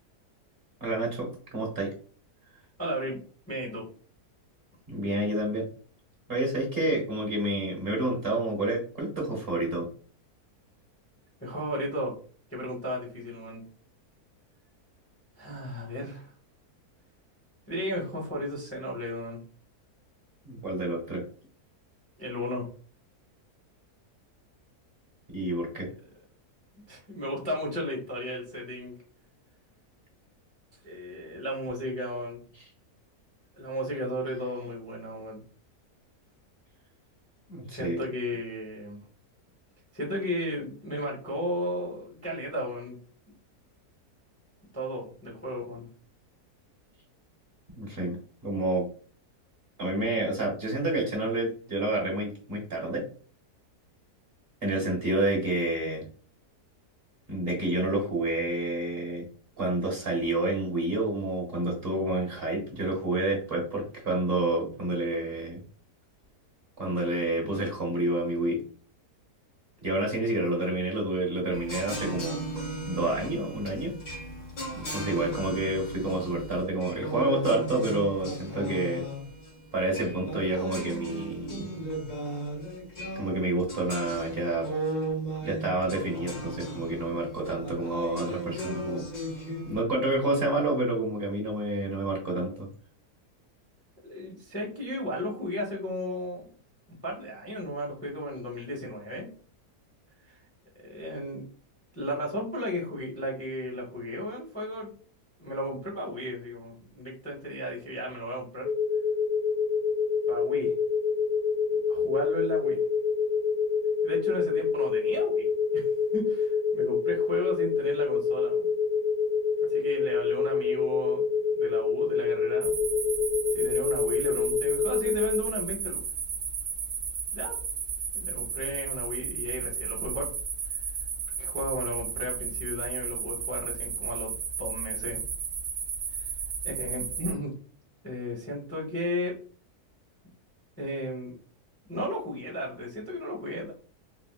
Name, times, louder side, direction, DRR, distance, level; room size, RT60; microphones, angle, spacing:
voice 1, 0.8-1.9 4.9-5.7 6.3-9.9 20.4-21.2 25.3-25.9 37.5-38.0 47.7-48.8 49.8-53.0 54.6-56.1 57.3-59.2 59.6-65.6 66.8-68.6 69.8-72.4 72.9-74.0 74.9-79.0 79.7-81.7 83.2-84.7 85.4-89.0 89.7-92.7, right 2 dB, 45° right, -1 dB, 1.1 m, -29 dB
voice 2, 2.8-3.2 3.5-3.9 11.4-12.1 12.5-13.6 15.4-16.3 17.7-19.4 22.2-22.7 26.9-29.0 30.8-32.4 33.6-35.4 37.7-39.0 39.9-43.0 44.7-45.9 94.0-96.5 97.0-99.3 100.3-100.4 100.8-101.4 101.9-104.9 105.4-108.7 110.3-110.7 111.9-112.8 114.0-115.5 115.7-115.9 116.1-118.7 119.7-121.2 121.5-122.8 123.5-126.0 127.3-127.6 128.1-130.3 131.4-134.3 134.6-135.3 136.3-136.4 136.6-137.5 138.0-139.4 140.8-141.3 141.9-143.7, equal, 10° left, -3 dB, 0.7 m, -34 dB
sound 1, 71.5-89.8, right 1 dB, 75° left, 2.2 m, -36 dB
sound 2, 108.6-125.4, left 6 dB, 55° left, 0.6 m, -27 dB
sound 3, 122.6-137.3, right 6 dB, 65° right, 0.7 m, -34 dB
4.2 x 2.0 x 2.3 m, 0.42 s
omnidirectional pair, 1.6 m